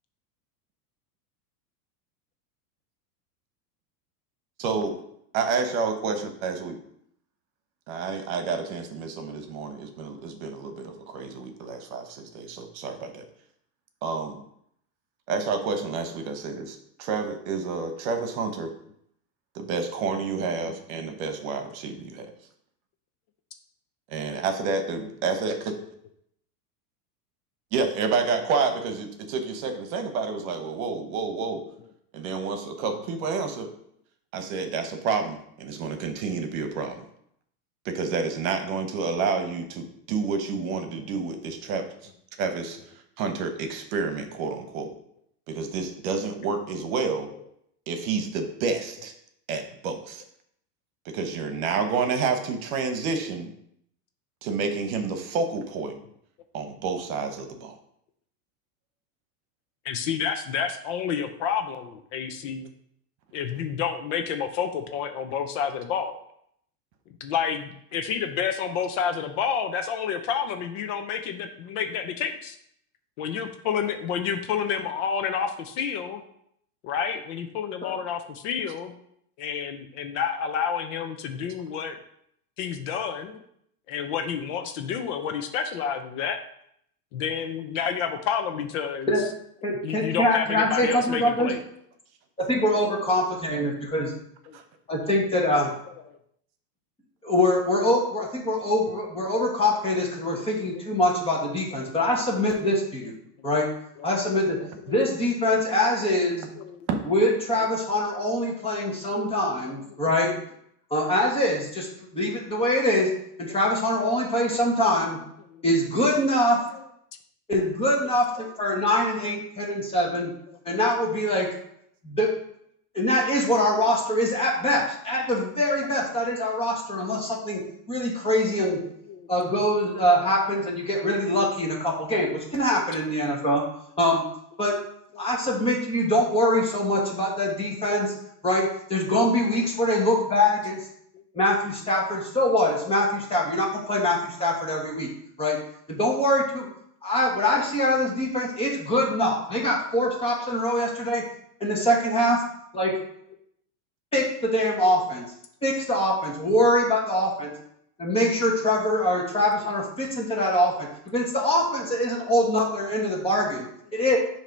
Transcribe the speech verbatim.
So I asked y'all a question last week. I I got a chance to miss some of this morning. It's been a, it's been a little bit of a crazy week the last five six days. So sorry about that. Um, I asked y'all a question last week. I said this: Travis is uh Travis Hunter the best corner you have and the best wide receiver you have? And after that, the after that, yeah, everybody got quiet because it, it took you a second to think about it. It was like, well, whoa, whoa, whoa. And then once a couple people answered, I said, that's a problem, and it's going to continue to be a problem because that is not going to allow you to do what you wanted to do with this Travis, Travis Hunter experiment, quote unquote, because this doesn't work as well if he's the best at both, because you're now going to have to transition to making him the focal point on both sides of the ball. And see, that's that's only a problem, A C, if you don't make him a focal point on both sides of the ball. Like, if he the best on both sides of the ball, that's only a problem if you don't make it make that the case. When you're pulling it, when you're pulling them on and off the field, right? When you're pulling them on and off the field and and not allowing him to do what he's done and what he wants to do and what he specializes at, then now you have a problem because Can, you, can, you don't can, have can I say anybody else something making about this? play. I think we're overcomplicating it because I think that uh, we're we're, o- we're I think we're over we're overcomplicating this because we're thinking too much about the defense. But I submit this to you, right? I submit that this defense as is, with Travis Hunter only playing sometimes, right? Uh, as is, just leave it the way it is, and Travis Hunter only plays sometime, is good enough, is good enough to, for nine and eight, ten and seven, and that would be like the, and that is what our roster is at best, at the very best. That is our roster, unless something really crazy and uh, goes uh, happens, and you get really lucky in a couple games, which can happen in the N F L. Um, but I submit to you, don't worry so much about that defense. Right? There's going to be weeks where they look bad against Matthew Stafford. Still what? It's Matthew Stafford. You're not going to play Matthew Stafford every week, right? But don't worry too. I, what I see out of this defense, it's good enough. They got four stops in a row yesterday in the second half. Like, fix the damn offense. Fix the offense. Worry about the offense. And make sure Trevor or Travis Hunter fits into that offense. Because it's the offense that isn't holding up their end of the bargain. It is.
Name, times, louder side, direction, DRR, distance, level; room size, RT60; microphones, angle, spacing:
voice 1, 4.6-5.0 5.3-6.8 7.9-13.2 14.0-14.4 15.3-18.7 19.5-22.3 24.1-25.7 27.7-31.6 32.1-33.7 34.3-37.0 37.8-41.9 42.4-42.8 43.2-44.9 45.5-47.3 47.9-49.1 49.5-50.2 51.0-53.5 54.4-55.9 56.5-57.8 94.5-94.6 106.9-107.0, right 4 dB, 60° right, 6 dB, 1.1 m, -29 dB
voice 2, 59.8-62.7 63.3-66.2 67.2-72.6 73.2-76.2 76.8-78.9 79.4-82.0 82.6-83.4 83.9-86.4 87.1-89.1 89.6-91.6 93.3-93.4 94.5-94.6 95.6-95.7 96.1-96.2 97.9-98.1 100.4-100.8 102.8-103.1 104.0-104.1 104.8-104.9 106.6-106.9 108.7-108.8 109.3-109.4 109.6-110.0 113.5-113.6 115.5-115.6 116.2-116.3 116.6-116.8 118.4-118.5 119.8-119.9 120.5-120.8 129.1-129.3 130.2-130.3 135.1-135.3 141.1-141.2 141.9-142.0 142.9-143.1, left 7 dB, 50° left, 7 dB, 0.7 m, -30 dB
voice 3, 89.6-91.5 92.4-94.1 94.9-95.7 97.2-103.1 103.4-103.7 104.0-104.6 104.9-106.5 107.1-110.4 110.9-111.9 112.1-113.1 113.4-115.2 115.6-116.6 117.5-120.3 120.6-121.5 122.0-122.3 122.9-127.6 127.9-128.8 129.3-133.6 134.0-134.2 134.6-134.8 135.2-138.1 138.4-140.8 141.3-145.1 145.4-145.6 145.9-146.7 147.0-151.2 151.6-152.4 152.7-153.0 154.1-155.2 155.6-157.5 158.0-163.6 163.9-164.2, left 1 dB, 10° left, -2 dB, 1.3 m, -24 dB
7.3 x 3.0 x 5.2 m, 0.71 s
supercardioid pair, 155°, 47 cm